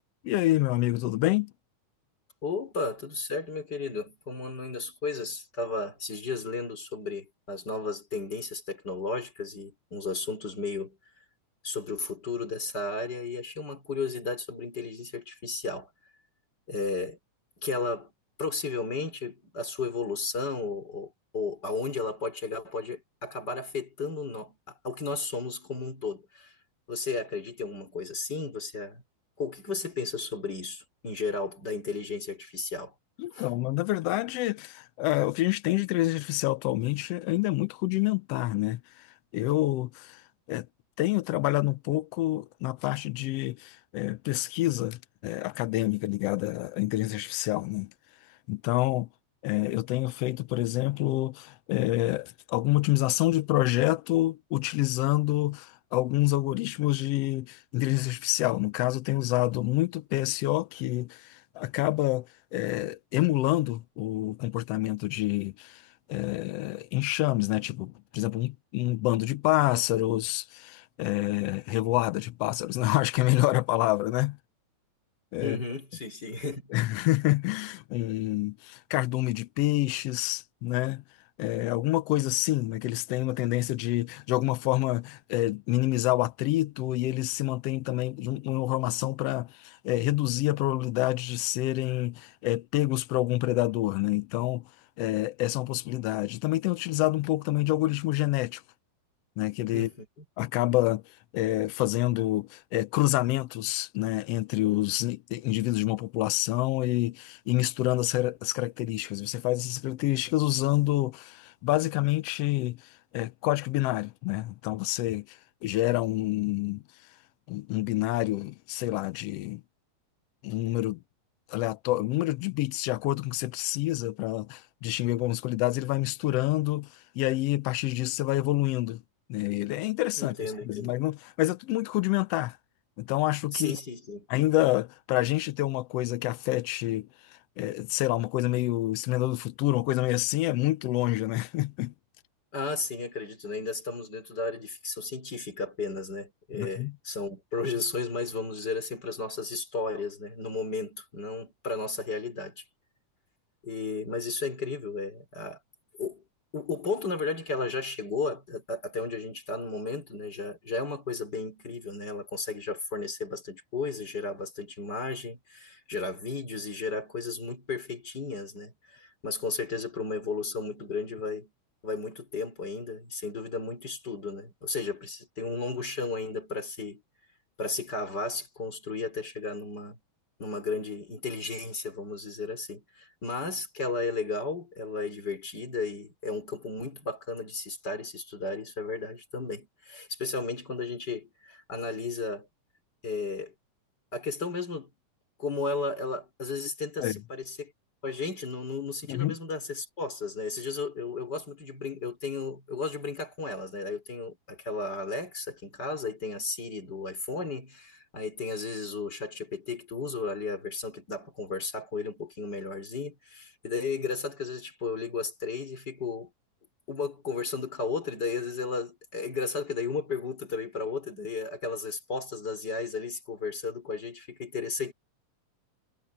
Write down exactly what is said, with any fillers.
E aí, meu amigo, tudo bem? Opa, tudo certo, meu querido? Como andam indo as coisas? Estava esses dias lendo sobre as novas tendências tecnológicas e uns assuntos meio sobre o futuro dessa área e achei uma curiosidade sobre inteligência artificial, é, que ela possivelmente a sua evolução ou, ou, ou aonde ela pode chegar pode acabar afetando no, o que nós somos como um todo. Você acredita em alguma coisa assim? Você, o que que você pensa sobre isso, em geral, da inteligência artificial? Então, na verdade, eh, o que a gente tem de inteligência artificial atualmente ainda é muito rudimentar, né? Eu eh, tenho trabalhado um pouco na parte de eh, pesquisa eh, acadêmica ligada à inteligência artificial, né? Então, eh, eu tenho feito, por exemplo, eh, alguma otimização de projeto utilizando alguns algoritmos de inteligência artificial. No caso, eu tenho usado muito P S O, que acaba, eh, emulando o comportamento de eh, enxames, né? Tipo, por exemplo, um, um bando de pássaros, eh, revoada de pássaros, não, acho que é melhor a palavra, né? Uhum, sim, sim. Um cardume de peixes, né? É, alguma coisa assim, né? Que eles têm uma tendência de, de alguma forma, é, minimizar o atrito e eles se mantêm também de um- uma informação para reduzir a probabilidade de serem é, pegos por algum predador, né? Então, é, essa é uma possibilidade. Também tem utilizado um pouco também de algoritmo genético, né, que ele Uhum. acaba é, fazendo é, cruzamentos, né, entre os in- indivíduos de uma população e, e misturando as, car- as características. Você faz essas características usando basicamente é, código binário, né? Então você gera um, um um binário, sei lá, de um número aleatório, um número de bits de acordo com o que você precisa para distinguir algumas qualidades, ele vai misturando e aí a partir disso você vai evoluindo, né? Ele é interessante, essa Entendo, coisa, entendo. mas, não, mas é tudo muito rudimentar. Então acho Sim, que sim, sim. ainda para a gente ter uma coisa que afete, é, sei lá, uma coisa meio Exterminador do Futuro, uma coisa meio assim, é muito longe, né? Ah, sim, acredito, né? Ainda estamos dentro da área de ficção científica apenas, né? É, Uhum. são projeções, mas vamos dizer assim, para as nossas histórias, né? No momento, não para a nossa realidade. E, mas isso é incrível. É, a, o, o o ponto, na verdade, que ela já chegou a- a- até onde a gente está no momento, né? Já, já é uma coisa bem incrível, né? Ela consegue já fornecer bastante coisa, gerar bastante imagem, gerar vídeos e gerar coisas muito perfeitinhas, né? Mas com certeza para uma evolução muito grande vai, vai muito tempo ainda e sem dúvida muito estudo, né? Ou seja, precisa, tem um longo chão ainda para se para se cavar, se construir até chegar numa, numa grande inteligência, vamos dizer assim. Mas que ela é legal, ela é divertida e é um campo muito bacana de se estar e se estudar, isso é verdade também. Especialmente quando a gente analisa a questão mesmo como ela, ela às vezes tenta É. se parecer com a gente no, no, no sentido Uhum. mesmo das respostas, né? Esses dias eu, eu, eu gosto muito de brin eu tenho eu gosto de brincar com elas, né? Aí eu tenho aquela Alexa aqui em casa, aí tem a Siri do iPhone, aí tem às vezes o chat G P T que tu usa, ali a versão que dá para conversar com ele um pouquinho melhorzinho. E daí é engraçado que às vezes tipo eu ligo as três e fico uma conversando com a outra, e daí às vezes ela. É engraçado que daí uma pergunta também para outra, e daí aquelas respostas das I As ali se conversando com a gente fica interessante.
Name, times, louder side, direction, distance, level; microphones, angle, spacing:
voice 1, 0.2-1.5 33.2-39.1 39.3-40.2 40.5-40.7 41.0-47.9 48.5-49.1 49.4-62.3 62.5-65.8 66.1-74.4 75.3-75.6 76.7-81.0 81.4-94.6 95.0-98.6 99.4-99.9 100.4-101.0 101.3-116.8 117.5-119.6 120.4-121.0 121.5-129.0 129.3-130.3 130.7-132.6 133.0-133.8 134.3-141.9 146.5-146.9 197.0-197.2 199.1-199.4, left 17 dB, 85° left, 1.4 m, -27 dB
voice 2, 2.4-11.0 11.6-15.9 16.7-17.2 17.6-18.1 18.4-26.5 26.9-29.0 29.4-32.9 33.3-33.5 75.4-76.7 99.7-100.0 130.2-130.9 133.5-134.3 142.5-152.6 153.6-155.6 156.0-156.2 156.5-171.5 171.8-177.0 177.6-180.0 180.4-192.5 193.0-193.5 194.1-194.9 195.4-197.7 198.0-216.3 216.9-224.9, left 4 dB, 30° left, 4.9 m, -34 dB
omnidirectional pair, 3.6 m